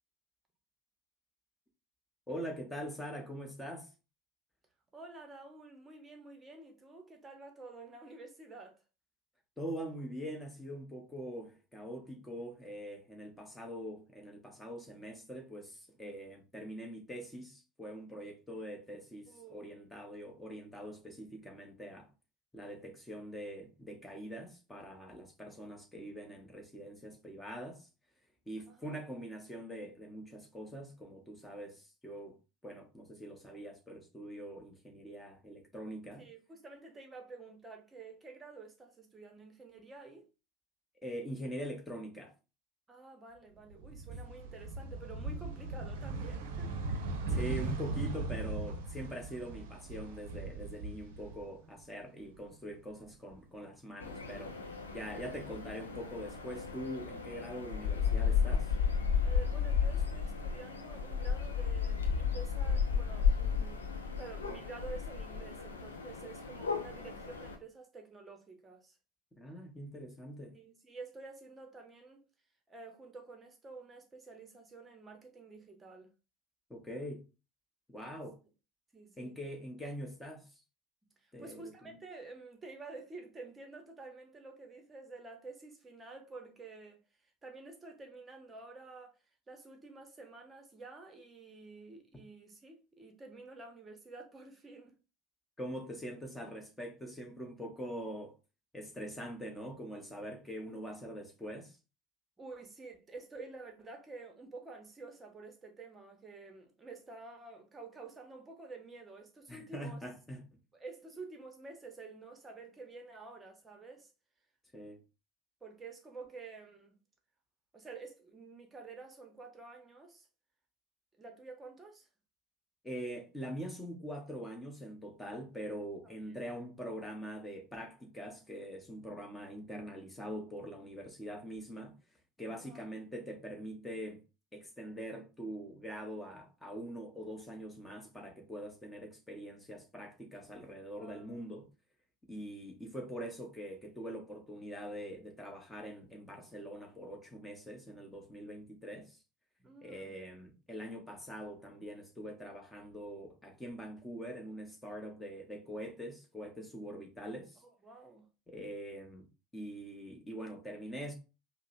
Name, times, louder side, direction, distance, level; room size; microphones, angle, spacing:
voice 1, 2.3-3.9 9.6-22.1 22.5-27.9 28.5-32.4 32.6-36.2 41.0-42.3 47.3-54.6 54.9-58.7 69.4-70.5 76.7-77.3 77.9-78.4 79.2-80.5 81.3-82.0 95.6-98.4 98.7-101.8 109.5-110.5 114.7-115.0 122.8-132.0 132.4-134.2 134.5-141.7 142.3-149.2 149.8-157.6 158.5-159.3 159.5-161.1, equal, 10° left, 1.0 m, -43 dB
voice 2, 4.9-8.8 19.3-19.7 28.7-29.0 36.2-40.3 42.9-46.8 59.2-69.0 70.5-72.2 72.7-76.1 78.9-79.4 81.2-87.0 87.4-89.2 89.5-95.0 102.4-110.0 110.7-114.1 115.6-117.0 117.7-120.3 121.1-122.1 126.2-126.5 132.6-132.8 141.0-141.7 149.6-150.2 157.6-158.3, right 3 dB, 20° right, 0.9 m, -50 dB
sound 1, 43.7-51.8 52.2-53.3, right 3 dB, 60° right, 0.6 m, -39 dB
sound 2, 54.0-67.6, left 6 dB, 75° left, 0.6 m, -33 dB
5.1 x 2.1 x 2.6 m
figure-of-eight pair, 75°, 0 cm